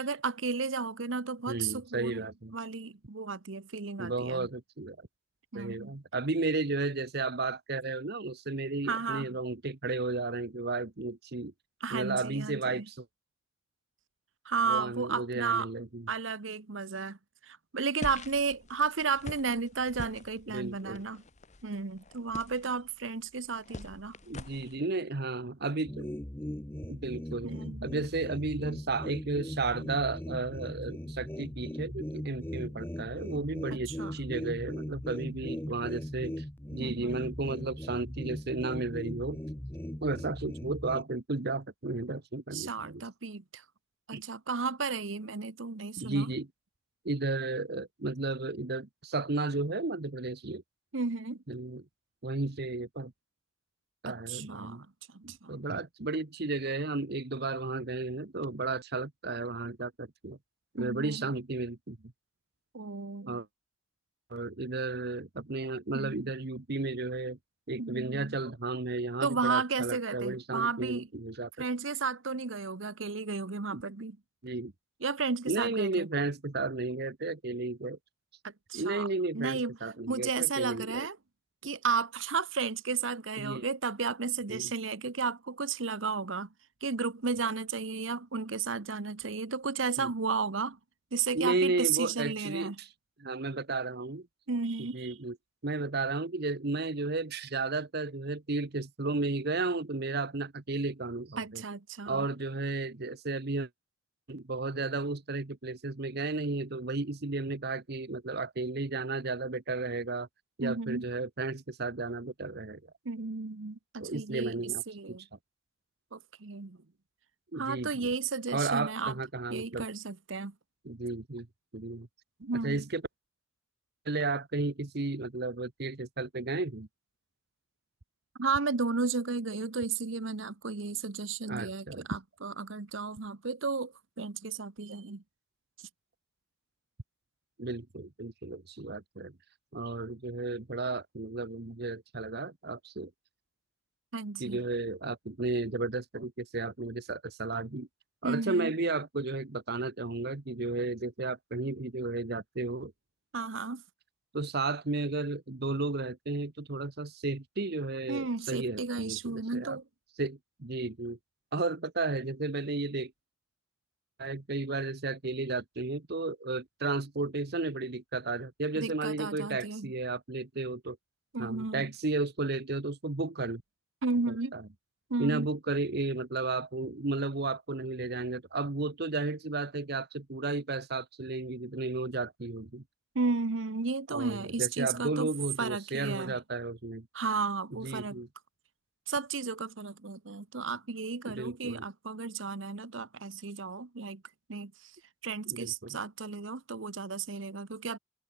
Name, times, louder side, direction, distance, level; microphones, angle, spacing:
voice 1, 0.0-2.2 2.5-4.5 5.5-5.9 8.9-9.3 11.8-12.8 14.4-15.7 16.1-17.2 17.4-21.2 21.6-24.1 27.4-27.9 33.9-34.1 36.8-37.2 42.5-43.6 44.1-46.3 50.9-51.4 54.1-54.9 55.1-55.6 60.8-61.3 62.7-63.4 65.9-66.3 67.8-68.4 69.2-71.1 71.6-74.2 75.0-76.1 78.4-79.1 79.3-79.8 80.1-81.2 81.6-86.5 86.8-90.8 91.1-92.8 94.5-95.1 101.4-102.2 110.6-111.1 113.0-115.2 116.1-116.8 117.6-119.1 119.5-120.5 122.4-122.8 128.4-135.2 144.1-144.6 148.2-148.7 153.3-153.8 158.1-159.8 168.8-169.9 171.3-171.9 174.0-174.6 175.1-175.5 183.1-185.3 185.6-186.3 187.1-188.2 189.1-194.2 194.5-194.9 195.2-198.0, right 4 dB, 80° right, 1.0 m, -33 dB
voice 2, 1.5-2.5 4.0-5.1 5.5-11.5 11.9-13.1 14.7-16.0 20.5-21.0 24.3-26.1 26.9-27.5 27.8-36.4 36.7-39.4 40.0-43.0 44.1-44.2 46.0-46.5 47.0-50.6 51.5-51.8 52.2-53.1 54.0-54.8 55.2-60.4 60.7-62.0 63.3-63.5 64.3-67.4 67.7-71.7 73.7-73.8 74.4-74.7 75.5-78.0 78.7-81.1 83.4-83.6 84.5-84.7 90.0-90.1 91.3-92.9 93.2-94.3 94.8-95.4 95.6-101.6 102.1-103.7 104.3-110.3 110.6-112.8 114.0-114.8 115.1-115.4 117.5-118.1 118.5-119.9 120.8-121.5 121.7-122.1 122.6-123.0 124.0-126.9 131.5-132.0 137.6-139.3 139.7-143.1 144.4-147.9 148.2-152.9 154.3-159.8 160.2-161.2 161.5-163.1 164.2-171.0 171.4-173.6 174.3-174.6 175.2-182.8 184.1-187.1 187.7-188.3 191.2-191.8 195.5-196.0, right 3 dB, 55° right, 1.2 m, -33 dB
sound 1, 18.0-24.8, left 2 dB, 40° left, 1.5 m, -45 dB
Humming Magical Orb, 25.9-41.0, equal, 10° left, 1.0 m, -39 dB
head